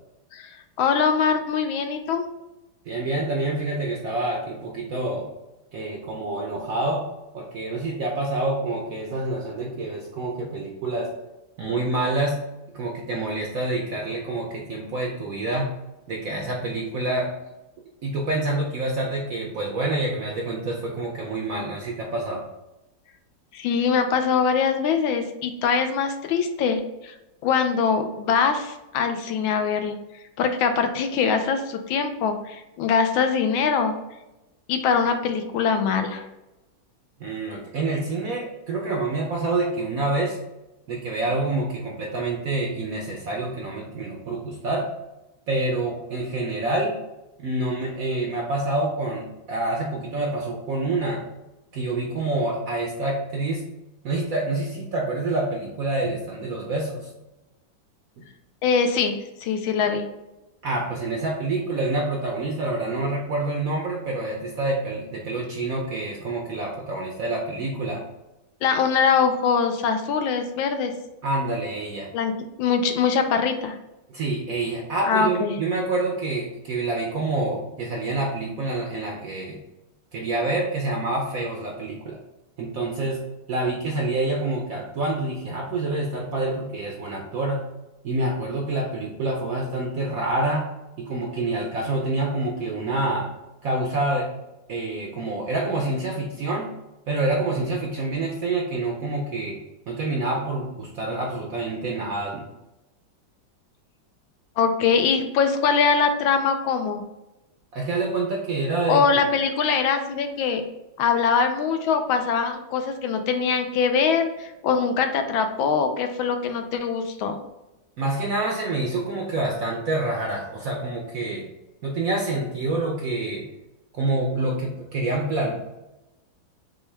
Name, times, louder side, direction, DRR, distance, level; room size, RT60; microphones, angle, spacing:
voice 1, 0.8-2.2 23.5-27.1 27.4-30.0 30.4-34.0 34.7-36.3 58.6-60.0 68.6-70.9 72.1-72.3 72.6-73.8 75.1-75.6 104.6-107.1 108.9-110.6 111.0-117.4, left 6 dB, 85° left, 6 dB, 1.4 m, -23 dB
voice 2, 2.9-5.3 5.7-7.1 7.3-11.1 11.6-12.4 12.7-15.7 16.1-17.3 18.0-22.4 37.2-40.4 40.9-44.9 45.5-47.0 47.4-51.2 51.7-53.7 54.0-57.1 60.6-68.0 71.2-72.1 74.1-79.6 80.1-82.2 82.6-83.2 83.5-87.6 88.0-90.7 91.0-93.3 93.6-94.3 94.7-96.7 97.1-99.6 99.9-102.5 107.7-109.2 118.0-121.5 121.8-123.4 123.9-125.6, right 2 dB, 70° right, -1 dB, 0.8 m, -27 dB
6.2 x 2.2 x 3.3 m, 0.98 s
omnidirectional pair, 2.1 m